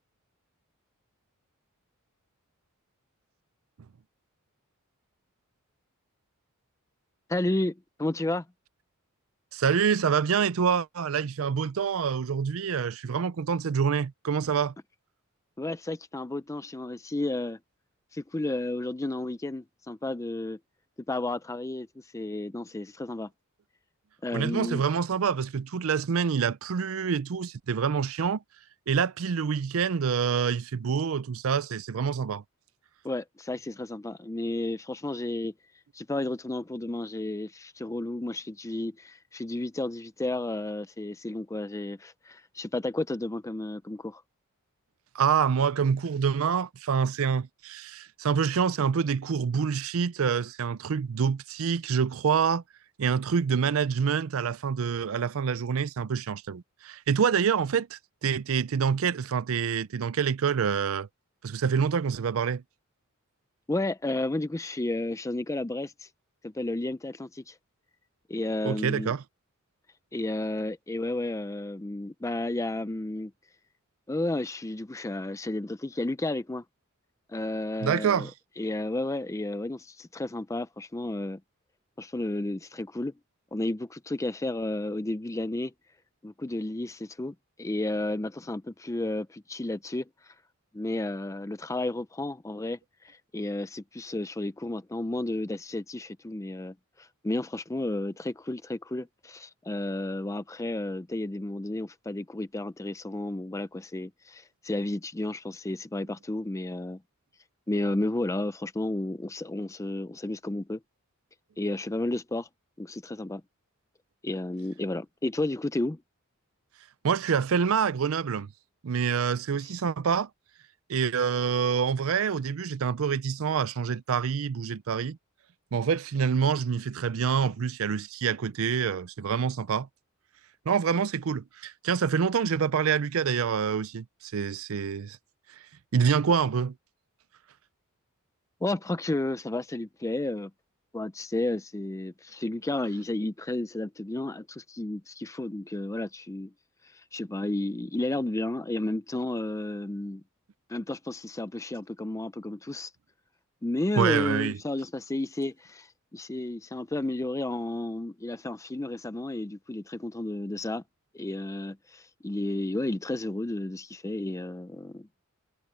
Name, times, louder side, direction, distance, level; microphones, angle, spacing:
voice 1, 7.3-8.5 15.6-17.6 18.1-20.6 21.1-23.3 24.2-24.8 33.0-35.5 35.9-44.2 63.7-66.1 66.4-67.6 68.3-69.1 70.1-73.3 74.1-76.6 77.3-78.3 78.6-81.4 82.0-83.1 83.5-85.7 86.2-90.3 90.7-107.0 107.7-110.8 111.6-112.5 112.8-113.4 114.2-116.0 138.6-140.5 140.9-146.5 146.8-150.2 150.7-152.9 153.6-160.8 161.1-165.1, left 2 dB, 15° left, 0.5 m, -32 dB
voice 2, 9.5-14.7 24.3-28.4 28.9-32.4 45.1-52.6 53.0-61.1 61.4-62.6 68.6-69.2 77.8-78.3 117.0-118.5 118.8-120.3 120.9-125.2 125.7-129.9 130.7-135.2 135.9-136.7 154.0-154.6, right 6 dB, 70° right, 0.5 m, -26 dB
head